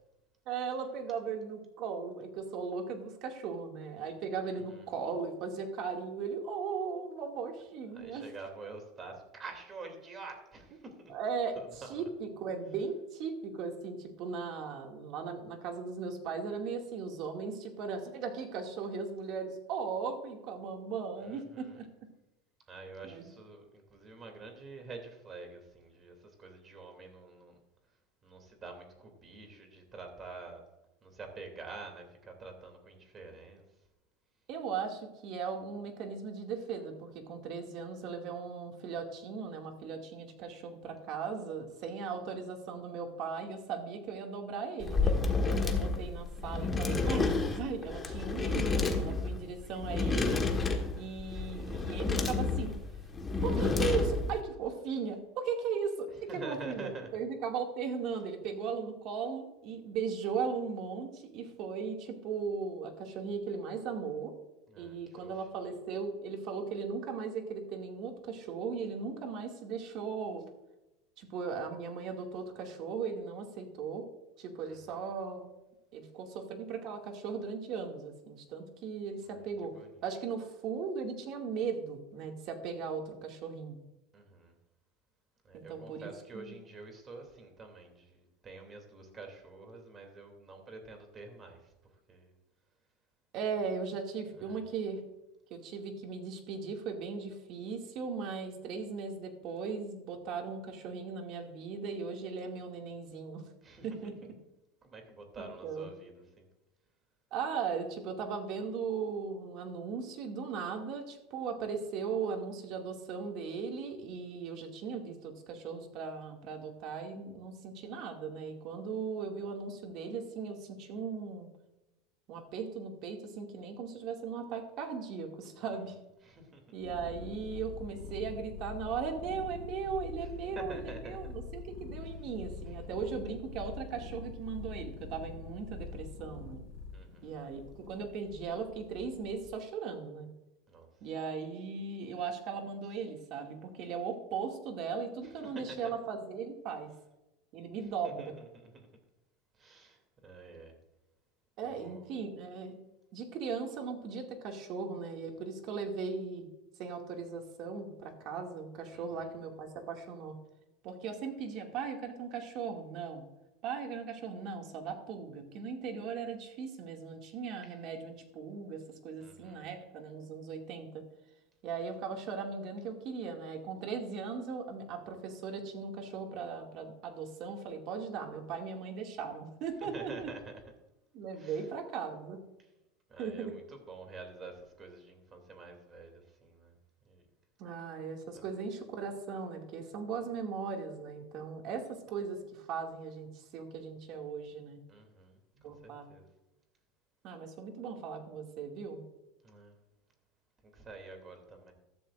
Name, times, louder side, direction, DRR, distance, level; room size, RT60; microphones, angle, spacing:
voice 1, 0.5-8.3 11.1-22.1 23.0-23.3 34.5-45.2 45.4-50.4 51.0-52.8 53.4-64.3 64.8-70.4 71.2-74.1 74.4-75.5 75.9-83.8 85.5-86.6 93.3-95.0 95.5-103.4 103.8-104.2 105.6-105.9 107.3-121.5 122.3-126.0 126.7-136.6 137.2-140.3 141.0-146.9 147.5-148.4 151.6-152.8 153.1-156.5 156.8-160.3 160.8-163.2 163.6-171.0 171.6-180.3 181.1-182.4 183.2-183.6 187.6-194.8 195.6-196.1 197.2-199.0, right 5 dB, 50° right, 3 dB, 2.3 m, -38 dB
voice 2, 4.5-4.9 7.9-11.1 11.6-12.0 21.2-21.8 22.7-27.6 28.2-30.6 31.0-33.6 51.0-51.5 56.1-57.1 64.7-65.5 74.6-75.0 79.2-79.5 79.7-80.0 84.1-84.5 85.4-91.7 92.1-92.3 94.4-94.6 103.6-103.9 104.8-106.5 125.6-125.9 126.2-126.8 130.2-130.3 130.5-131.3 132.0-132.1 136.9-137.3 140.7-140.9 145.2-145.6 148.0-148.9 149.5-150.8 151.6-152.2 158.9-159.4 167.6-167.7 169.2-169.7 179.8-180.5 181.4-181.7 183.1-186.7 187.0-187.3 188.3-188.4 194.9-196.3 199.4-199.8 200.6-201.7, right 3 dB, 25° right, 3 dB, 2.8 m, -48 dB
sound 1, 44.8-54.4, left 3 dB, 15° left, 1.5 m, -30 dB
sound 2, 126.8-139.5, left 4 dB, 55° left, 3.9 m, -45 dB
14.5 x 13.0 x 2.6 m, 0.96 s
supercardioid pair, 145°, 0 cm